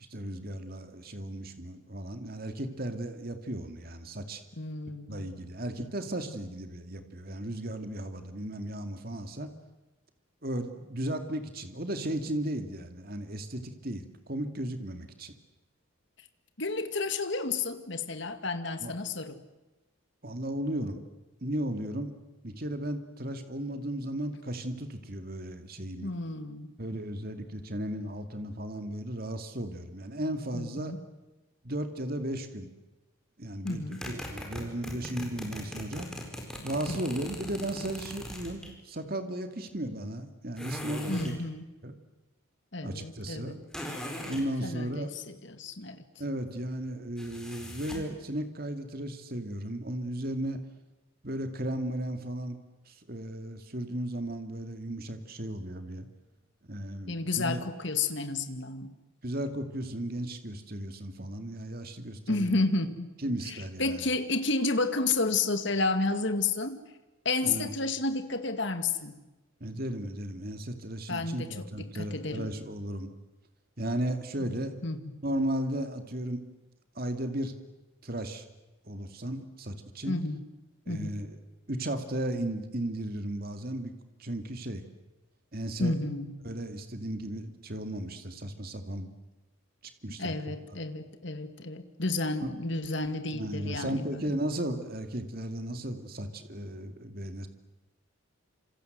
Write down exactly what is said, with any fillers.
İşte rüzgarla şey olmuş mu falan. Yani erkekler de yapıyor onu yani saçla Hmm. ilgili. Erkekler saçla ilgili bir yapıyor. Yani rüzgarlı bir havada bilmem yağmur falansa ör- düzeltmek için. O da şey için değil yani. Yani estetik değil. Komik gözükmemek için. Günlük tıraş oluyor musun? Mesela benden sana soru. Vallahi oluyorum. Niye oluyorum? Bir kere ben tıraş olmadığım zaman kaşıntı tutuyor böyle şeyimi. Hmm. Böyle özellikle çenemin altını falan böyle rahatsız oluyorum. Yani en fazla dört ya da beş gün. Yani bir, bir, beşinci günden sonra rahatsız oluyorum. Bir de ben sarışınım. Sakal da yakışmıyor bana. Yani ismi Evet, açıkçası. evet. Bundan Sen öyle sonra hissediyorsun, evet. evet yani e, böyle sinek kaydı tıraşı seviyorum. Onun üzerine böyle krem mrem falan e, sürdüğün zaman böyle yumuşak şey oluyor bir. E, Değil mi? Güzel ne kokuyorsun en azından. güzel kokuyorsun, genç gösteriyorsun falan. Ya yaşlı göstermek kim ister yani? Peki ikinci bakım sorusu Selami, hazır mısın? Ense Ha, tıraşına dikkat eder misin? ederim ederim. Ense tıraşı Ben için de çok zaten dikkat tıra- ederim. tıraş olurum. Yani şöyle Hı. normalde atıyorum ayda bir tıraş olursam saç Hı için hı. Hı e, hı. üç haftaya in- indiririm bazen. Bir- Çünkü şey Hı ense hı. öyle istediğim gibi şey olmamıştır. Saçma sapan çıkmıştır Evet, falan. evet, evet, evet. Düzen, düzenli değildir Ha, sen yani peki böyle. nasıl erkeklerde nasıl saç e, beğenir?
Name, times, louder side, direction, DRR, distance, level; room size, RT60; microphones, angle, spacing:
voice 1, 0.1-4.4 5.1-9.5 10.4-15.3 18.8-18.9 20.2-21.0 21.4-22.1 22.4-26.1 26.8-30.9 31.6-32.7 33.4-36.1 36.6-41.3 41.8-42.0 42.8-43.7 44.2-45.1 46.2-50.6 51.2-52.6 52.9-56.1 56.7-57.6 59.2-62.5 63.2-64.1 67.4-67.7 69.6-73.1 73.8-74.8 75.2-76.4 77.0-77.5 78.0-78.4 78.8-80.2 80.9-81.3 81.7-83.9 84.2-84.8 85.5-86.0 86.4-89.1 90.0-90.5 92.4-92.5 93.3-97.5, right 1 dB, 45° right, 7 dB, 2.4 m, -35 dB
voice 2, 4.6-5.4 16.6-19.4 26.0-26.7 30.5-31.0 33.6-34.0 36.9-37.0 41.1-41.6 42.7-43.6 44.6-46.0 57.1-58.9 62.3-63.1 63.5-66.8 67.2-69.2 71.1-72.6 74.4-75.2 80.1-80.4 80.9-81.1 85.8-86.4 90.2-94.4, left 3 dB, 60° left, 9 dB, 2.2 m, -31 dB
sound 1, 33.7-38.7 40.6-41.4 43.7-44.5 47.2-48.1, left 1 dB, 5° left, 4.5 m, -40 dB
27.0 x 26.5 x 8.0 m, 1.1 s
head